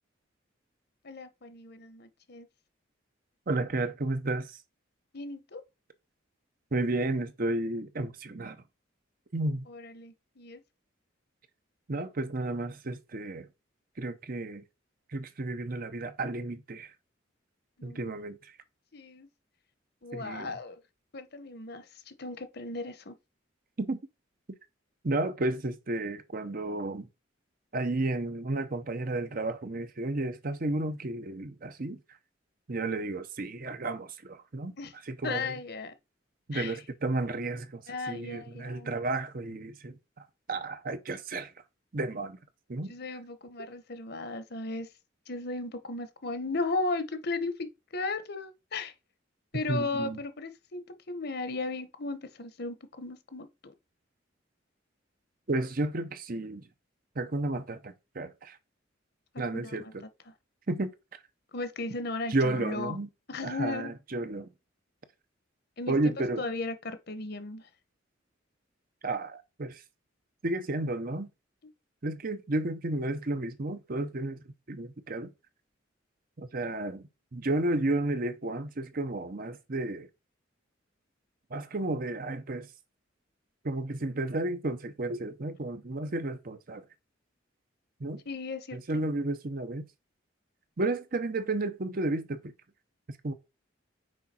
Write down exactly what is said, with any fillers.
Hola, Juani, buenas noches. Hola, Kat, ¿cómo estás? Bien, ¿y tú? Muy bien, estoy emocionado. Mm. Órale, ¿y eso? No, pues nada más, este, creo que, creo que estoy viviendo la vida al límite No últimamente. manches. Sí. Wow. Cuéntame más, yo tengo que aprender eso. No, pues, este, cuando ahí en una compañera del trabajo me dice, oye, ¿estás seguro que así? Y yo le digo, sí, hagámoslo, ¿no? Así como Ah, de, ya. de los que toman riesgos Ah, así ya, en el ya. trabajo y dicen, ah, hay que hacerlo, demonios, ¿no? Yo soy un poco más reservada, ¿sabes? Yo soy un poco más como, no, hay que planificarlo. Pero, pero por eso siento que me haría bien como empezar a ser un poco más como tú. Pues yo creo que sí. Hakuna Matata, Kat. No, no es Hakuna cierto. Matata. ¿Cómo es que dicen ahora? YOLO, YOLO. ¿no? Ajá, YOLO. En mis Oye, tiempos pero, todavía era Carpe Diem. ah, pues sigue siendo, ¿no? Es que yo creo que no es lo mismo, todos tienen su significado. O sea, YOLO, You Only Live Once es como más de, más como de, ay, pues, como que sin pensar en consecuencias, ¿no? Como más irresponsable, ¿no? Sí, es Eso cierto. lo vives una vez. Bueno, es que también depende del punto de vista, porque es como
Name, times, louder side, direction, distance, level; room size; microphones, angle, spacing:
voice 1, 1.0-2.5 5.1-5.6 9.7-10.6 17.8-18.0 18.9-19.3 20.0-20.8 21.1-23.1 34.8-34.9 35.2-35.9 36.5-36.8 37.9-38.9 42.9-44.9 45.3-48.9 49.5-53.7 59.5-59.9 61.5-62.9 63.3-63.9 65.8-67.7 88.3-88.8, left 3 dB, 55° left, 1.0 m, -36 dB
voice 2, 3.5-4.6 6.7-8.6 9.3-9.7 11.9-13.5 14.0-14.6 15.1-16.9 17.8-18.5 20.1-20.6 23.8-24.0 25.0-27.1 27.7-32.0 32.7-34.7 35.1-35.5 36.5-40.0 40.5-41.5 41.9-42.4 42.7-42.9 49.7-50.2 55.5-56.6 57.2-58.6 59.4-60.0 60.7-61.2 62.3-63.1 63.4-64.5 65.9-66.5 69.0-69.8 70.4-71.3 72.0-74.4 74.7-75.3 76.4-80.1 81.5-82.7 83.6-86.8 88.0-88.2 88.7-89.9 90.8-92.5 93.2-93.3, right 2 dB, 50° right, 0.8 m, -32 dB
6.4 x 4.8 x 4.3 m
head